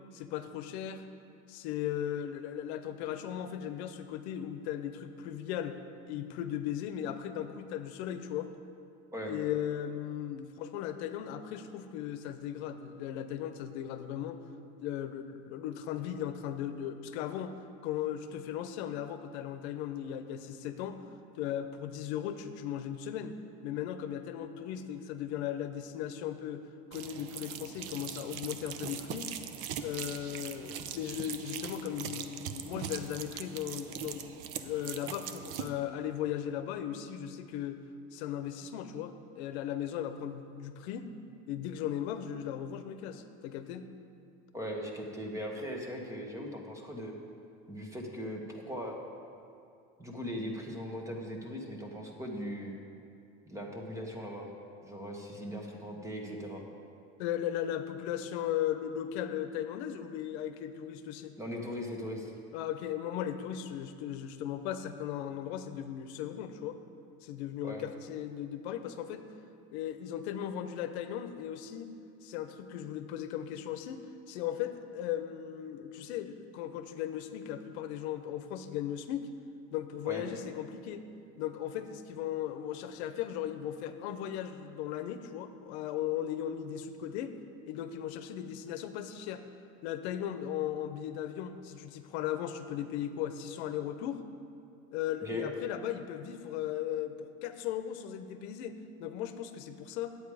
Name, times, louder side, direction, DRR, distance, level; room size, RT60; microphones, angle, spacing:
voice 1, 0.1-1.0 1.5-5.8 6.1-8.5 9.3-14.4 14.8-17.5 17.8-21.0 21.4-23.3 23.6-26.6 26.9-29.3 29.8-37.8 38.1-41.1 41.5-43.9 57.2-61.3 62.5-66.8 67.2-69.3 69.7-71.9 72.2-74.0 74.3-79.3 79.7-81.0 81.4-87.3 87.7-89.4 89.8-94.2 94.9-100.2, left 10 dB, 85° left, 9 dB, 0.8 m, -37 dB
sound 1, 26.9-35.7, right 8 dB, 50° right, 0.6 m, -41 dB
voice 2, 44.5-47.1 47.7-49.0 50.0-52.7 53.5-54.5 54.8-56.6 61.4-62.3 67.6-67.8 80.1-80.3 95.2-95.5, equal, 10° right, 0 dB, 1.1 m, -39 dB
10.5 x 8.5 x 4.8 m, 2.4 s
cardioid pair, 155°, 32 cm